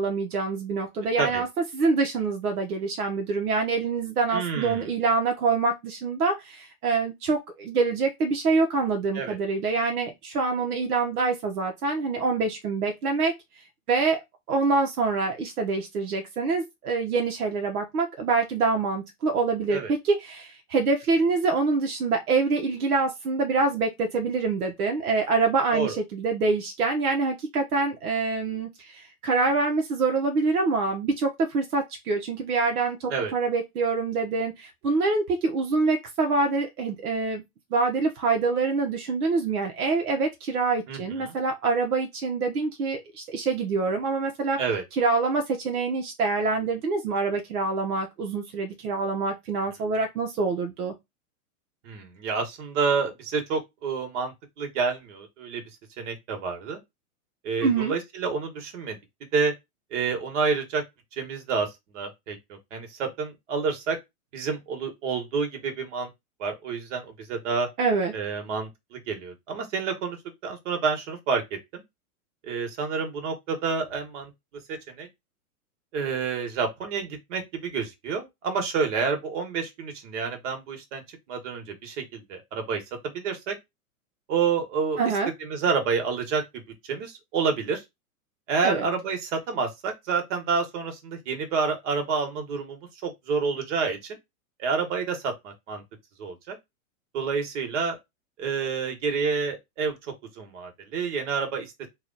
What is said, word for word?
alamayacağınız bir noktada. Yani Tabii. aslında sizin dışınızda da gelişen bir durum. Yani elinizden aslında onu Hımm. ilana koymak dışında, eee, çok gelecekte bir şey yok anladığım Evet. kadarıyla. Yani şu an onu ilandaysa zaten, hani, on beş gün beklemek ve ondan sonra iş de değiştirecekseniz, eee, yeni şeylere bakmak belki daha mantıklı olabilir. Evet. Peki, hedeflerinizi onun dışında evle ilgili aslında biraz bekletebilirim dedin. Eee, araba aynı Doğru. şekilde değişken. Yani hakikaten, emm, karar vermesi zor olabilir ama birçok da fırsat çıkıyor. Çünkü bir yerden toplu Evet. para bekliyorum dedin. Bunların peki uzun ve kısa vade hed eee, vadeli faydalarını düşündünüz mü? Yani ev evet, kira Hı için. hı. Mesela araba için dedin ki, işte, işe gidiyorum ama mesela Evet. kiralama seçeneğini hiç değerlendirdiniz mi? Araba kiralamak, uzun süreli kiralamak Hı finansal hı. olarak nasıl olurdu? Hımm. Ya, aslında bize çok, ııı, mantıklı gelmiyor. Öyle bir seçenek de vardı. Hı Eee, hı. dolayısıyla onu düşünmedik. Bir de, eee, ona ayıracak bütçemiz de aslında pek yok. Hani, satın alırsak bizim olu olduğu gibi bir mantık var. O yüzden o bize daha, Evet. eee, mantıklı geliyordu. Ama seninle konuştuktan sonra ben şunu fark ettim. Eee, sanırım bu noktada en mantıklı seçenek, eee, Japonya'ya gitmek gibi gözüküyor. Ama şöyle, eğer bu on beş gün içinde, yani, ben bu işten çıkmadan önce bir şekilde arabayı satabilirsek o, ooo, Hı hı. istediğimiz arabayı alacak bir bütçemiz olabilir. Eğer Evet. arabayı satamazsak zaten daha sonrasında yeni bir ara araba alma durumumuz çok zor olacağı için, e, arabayı da satmak mantıksız olacak. Dolayısıyla, eee, geriye ev çok uzun vadeli, yeni araba iste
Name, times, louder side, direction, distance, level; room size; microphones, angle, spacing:
voice 1, 0.0-1.5 1.7-13.3 13.9-14.2 14.5-37.4 37.7-44.6 44.9-50.9 57.6-57.9 67.8-68.1 85.0-85.3 88.6-88.8, right 4 dB, 80° right, 1.0 m, -25 dB
voice 2, 4.3-4.9 9.1-9.4 19.7-19.9 25.7-26.0 33.1-33.3 40.9-41.4 44.6-44.8 51.8-55.6 56.0-56.8 57.4-59.0 59.3-59.5 59.9-60.8 61.2-64.0 64.3-66.1 66.4-67.7 68.1-71.8 72.4-75.1 75.9-83.6 84.3-85.1 85.4-87.8 88.5-94.2 94.6-95.8 96.2-96.6 97.1-98.0 98.4-101.9, right 5 dB, 55° right, 1.5 m, -29 dB
3.0 x 2.4 x 3.9 m
hypercardioid pair, 125°, 44 cm